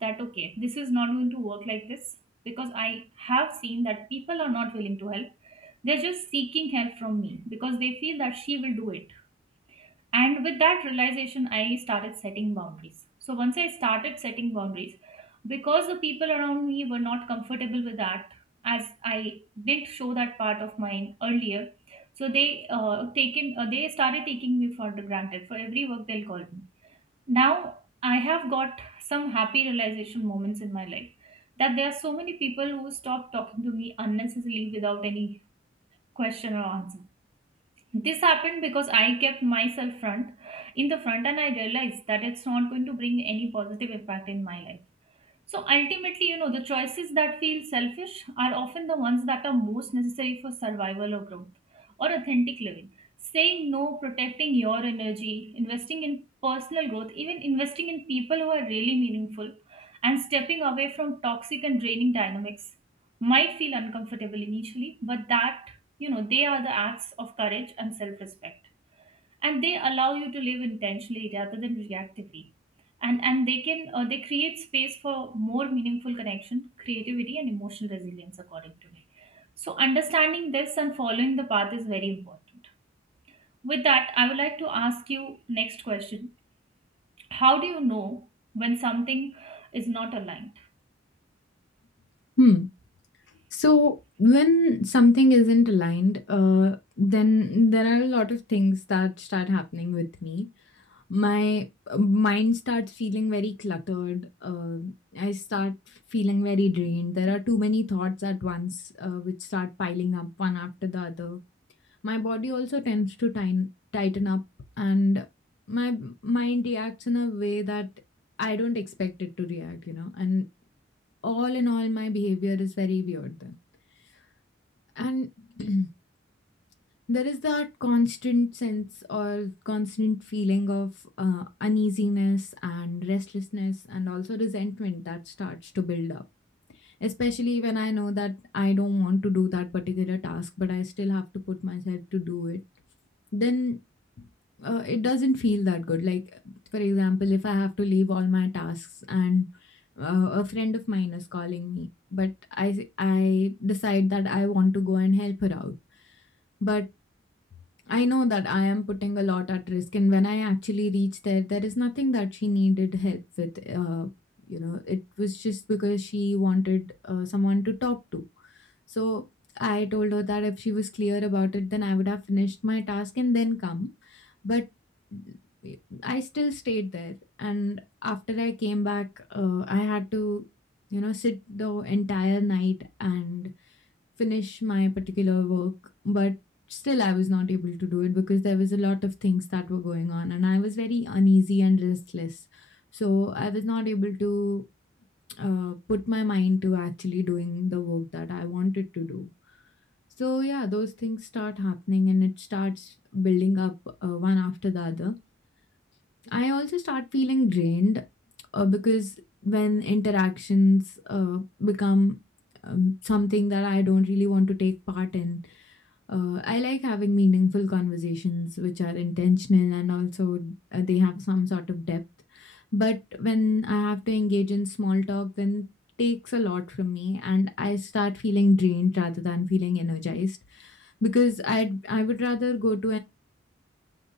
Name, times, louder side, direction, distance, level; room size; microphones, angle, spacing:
voice 1, 0.0-2.0 2.5-9.2 9.8-9.9 10.1-12.9 13.3-18.3 18.6-26.7 27.3-35.4 36.2-37.1 37.9-44.8 45.5-52.9 53.3-62.6 63.2-68.6 69.4-72.5 73.0-79.0 79.6-82.4 83.6-86.3 87.3-88.3 88.5-90.5, right 3 dB, 30° right, 0.4 m, -28 dB
voice 2, 92.4-92.7 93.5-100.5 101.1-105.7 106.1-111.4 112.0-113.7 113.9-114.4 114.8-115.3 115.7-117.9 118.4-120.4 121.2-123.6 125.0-125.3 125.6-125.9 127.1-128.8 129.1-130.9 131.2-136.2 137.0-142.6 143.3-143.8 144.6-146.2 146.7-149.5 150.0-152.3 152.6-155.7 156.6-156.9 157.9-164.1 164.5-168.2 168.9-169.2 169.6-173.9 174.1-174.6 175.1-175.2 175.6-180.4 180.9-183.5 184.2-185.7 186.0-186.3 186.7-192.3 192.9-194.6 195.4-199.3 200.2-203.7 204.0-205.2 206.3-208.0 208.5-209.1 209.4-210.8 211.1-212.2 212.7-215.4 216.1-222.0 222.4-225.6 226.0-230.7 231.0-233.0, left 3 dB, 70° left, 0.5 m, -25 dB
6.2 x 2.6 x 2.6 m
head